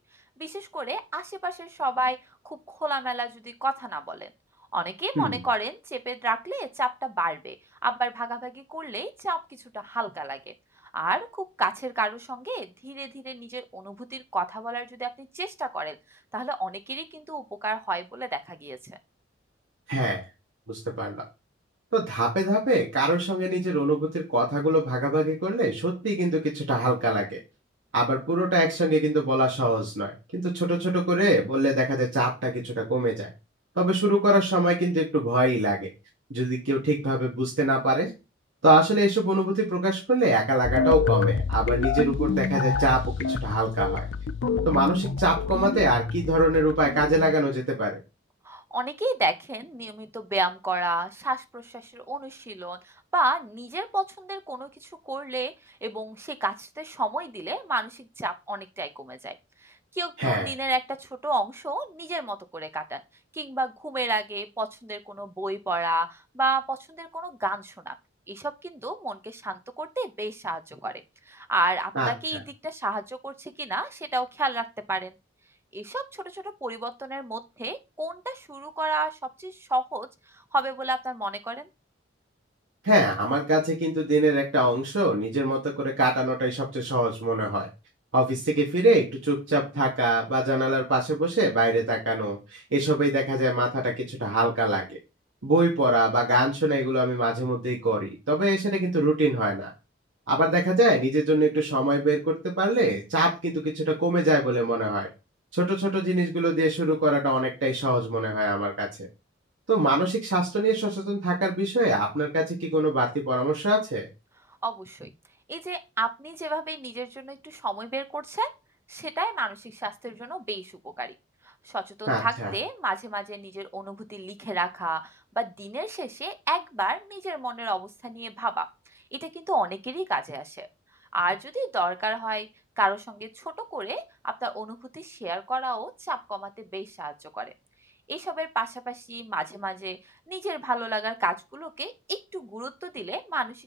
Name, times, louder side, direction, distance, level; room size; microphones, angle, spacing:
voice 1, 0.4-2.2 2.4-4.3 4.7-7.6 7.8-10.4 10.9-19.0 48.5-52.8 53.1-55.5 55.8-59.3 59.6-63.0 63.3-67.9 68.3-71.0 71.3-75.1 75.7-80.1 80.5-81.7 114.6-115.1 115.5-118.5 118.9-120.7 121.0-121.1 121.6-128.7 129.1-130.7 131.1-132.5 132.8-133.4 133.7-137.5 138.1-140.0 140.3-143.6, right 2 dB, 15° right, 0.5 m, -31 dB
voice 2, 19.9-20.2 20.7-21.2 21.9-27.4 27.9-33.3 33.8-35.9 36.3-38.1 38.6-43.0 43.3-44.1 44.6-48.0 60.2-60.5 71.9-72.1 82.8-87.7 88.1-95.0 95.4-99.7 100.3-105.1 105.5-108.9 109.7-114.1 122.1-122.5, right 1 dB, 85° right, 1.4 m, -24 dB
sound 1, 40.6-47.3, left 5 dB, 80° left, 0.5 m, -27 dB
7.9 x 2.8 x 5.6 m
head